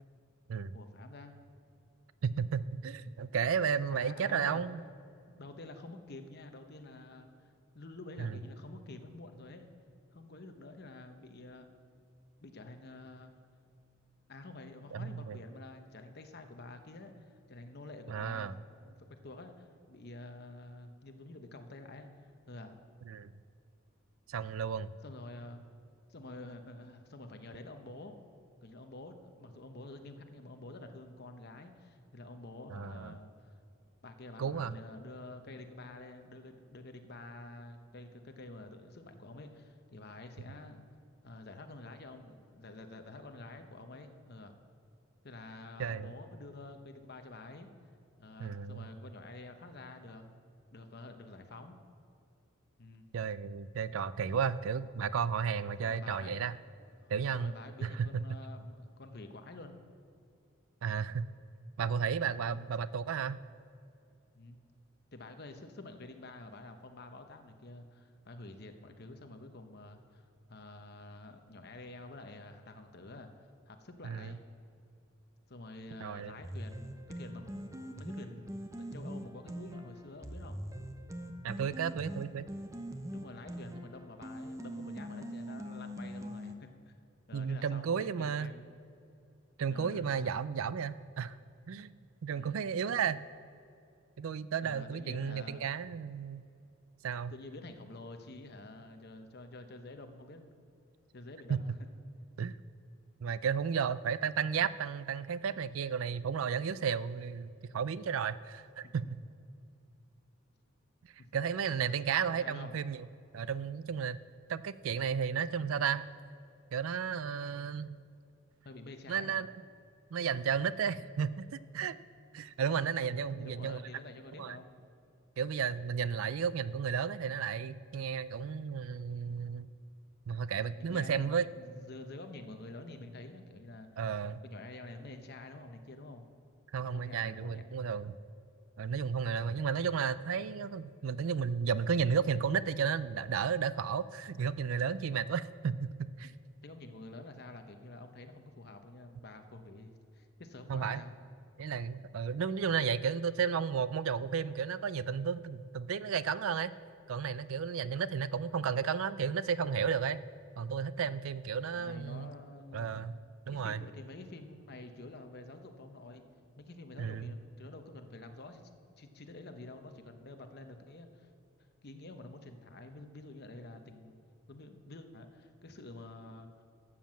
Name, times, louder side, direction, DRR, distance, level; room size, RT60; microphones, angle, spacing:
voice 1, 0.7-1.3 3.9-4.6 5.3-9.7 10.1-11.7 12.4-13.4 14.3-22.8 25.0-25.6 26.1-28.2 28.6-33.6 34.0-40.8 41.2-44.6 45.2-47.7 48.2-50.4 50.7-51.8 52.8-53.0 55.8-56.5 56.9-59.8 62.3-62.7 64.3-64.6 65.1-74.4 75.5-78.6 78.9-80.6 83.1-86.9 87.3-88.7 89.7-90.4 92.3-92.7 94.6-95.6 97.3-100.5 101.1-101.9 108.8-108.9 112.3-112.7 118.6-119.4 123.2-124.7 129.1-129.5 130.8-136.3 136.8-137.7 146.6-151.1 161.7-163.0 163.5-166.2 166.6-168.7 169.0-171.3 171.8-174.1 174.5-176.5, left 2 dB, 50° left, 6 dB, 0.9 m, -49 dB
voice 2, 2.2-4.8 8.2-8.4 14.9-15.4 18.1-18.5 23.1-23.3 24.3-24.9 32.7-33.1 34.4-34.8 45.8-46.1 48.4-48.9 53.1-56.6 57.1-57.5 57.8-58.2 60.8-61.3 61.8-63.4 74.0-74.3 76.0-76.4 81.4-82.5 87.3-88.5 89.6-91.4 91.7-91.9 92.2-93.2 94.2-96.4 97.0-97.3 101.5-101.6 102.4-102.6 103.2-109.2 111.3-113.1 113.3-114.2 114.5-116.1 116.7-117.9 119.1-119.5 120.1-122.0 122.3-123.8 124.4-124.6 125.4-129.7 130.3-131.5 134.0-134.4 136.7-138.1 138.8-146.3 150.7-151.0 151.6-156.7 157.1-160.2 160.6-162.3 162.7-163.1 163.5-163.8 167.0-167.3, right 7 dB, 80° right, 16 dB, 0.4 m, -33 dB
sound 1, 76.4-86.6, equal, 15° right, 0.7 m, -43 dB
12.5 x 7.5 x 7.4 m, 2.5 s
head